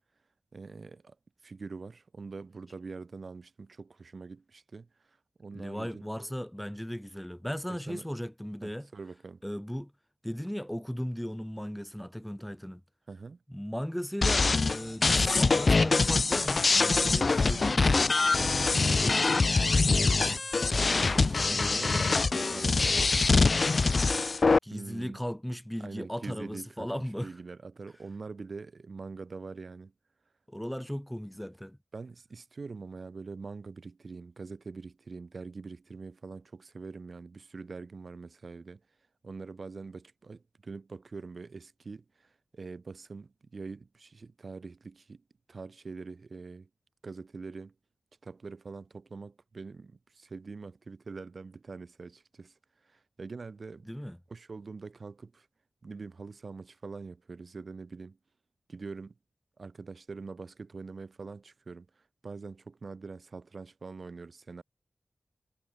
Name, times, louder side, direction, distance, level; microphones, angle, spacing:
voice 1, 0.5-1.1 1.4-6.3 7.7-8.1 8.6-9.4 13.1-13.4 17.0-18.0 18.3-22.9 24.7-25.2 25.8-29.9 31.9-38.8 39.2-45.2 45.5-46.7 47.0-47.7 48.2-52.5 52.8-53.9 54.3-55.5 55.8-58.2 58.7-59.1 59.6-61.9 62.2-64.6, right 4 dB, 70° right, 5.1 m, -44 dB
voice 2, 5.5-8.9 9.4-9.9 10.2-12.8 13.5-17.3 24.6-27.3 30.5-31.8 53.8-54.2, equal, 5° left, 0.7 m, -36 dB
sound 1, 14.2-24.6, left 3 dB, 60° left, 0.4 m, -24 dB
wide cardioid pair, 65°, 0 cm